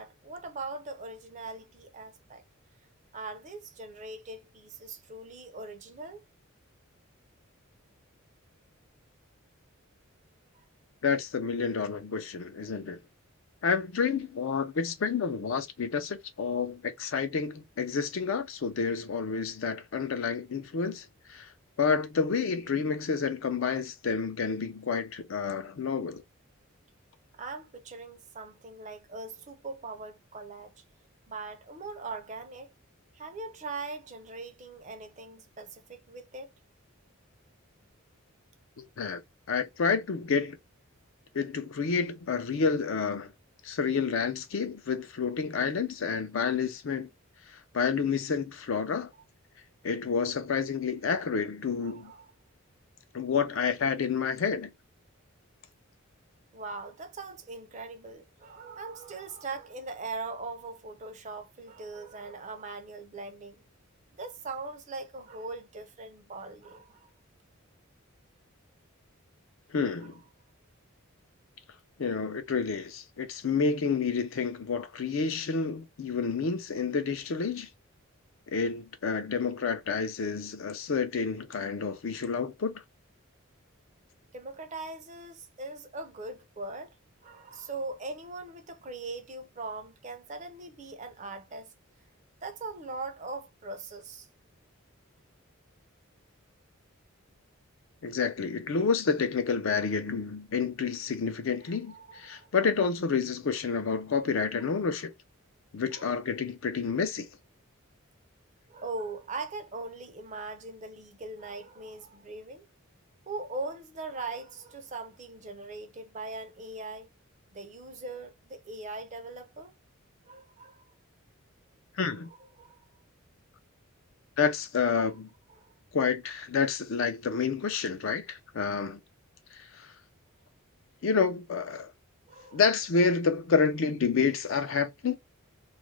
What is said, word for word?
What about the originality aspect? Are these generated pieces truly original? That's the million dollar question, isn't it? I've trained on it's been on vast data sets of exciting existing art, so there's always that underlying influence. But the way it remixes and combines them can be quite uh, novel. I'm picturing something like a superpowered collage, but more organic. Have you tried generating anything specific with it? Uh, I tried to get it to create a real uh, surreal landscape with floating islands and bioluminescent, bioluminescent flora. It was surprisingly accurate to what I had in my head. Wow, that sounds incredible. I'm still stuck in the era of a Photoshop filters and a manual blending. This sounds like a whole different ball game. Hmm. You know, it really is. It's making me rethink what creation even means in the digital age. It uh, democratizes a certain kind of visual output. Democratizes is a good word. So anyone with a creative prompt can suddenly be an artist. That's a lot of process. Exactly. It lowers the technical barrier to entry significantly, but it also raises question about copyright and ownership, which are getting pretty messy. Oh, I can only imagine the legal nightmares brewing. Who owns the rights to something generated by an A I? The user, the A I developer? Hmm. That's uh, quite, that's like the main question, right? Um, you know, uh, that's where the currently debates are happening.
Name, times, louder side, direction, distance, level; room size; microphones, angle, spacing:
voice 1, 0.0-2.4 3.1-6.2 10.5-10.6 27.3-30.8 31.3-32.7 33.1-36.5 51.8-52.3 56.5-63.6 64.2-67.1 70.0-70.1 84.3-87.0 87.2-91.7 92.4-94.3 101.9-102.5 104.2-104.3 105.9-106.1 108.7-112.7 113.3-117.1 117.5-119.7 120.2-120.8 122.0-122.2 122.6-122.8 125.0-125.1 125.5-125.7 132.3-132.6, right 3 dB, 35° right, 0.5 m, -41 dB
voice 2, 11.0-13.0 13.6-21.5 21.8-26.2 38.8-39.2 39.5-40.6 41.3-43.3 43.6-47.1 47.5-49.1 49.8-52.1 53.1-54.7 69.7-70.2 72.0-77.7 78.5-82.8 98.0-105.1 105.7-107.3 122.0-122.3 124.4-125.3 125.9-129.0 129.5-129.9 131.0-131.9 132.5-135.2, left 5 dB, 65° left, 0.4 m, -29 dB
2.4 x 2.1 x 3.1 m
head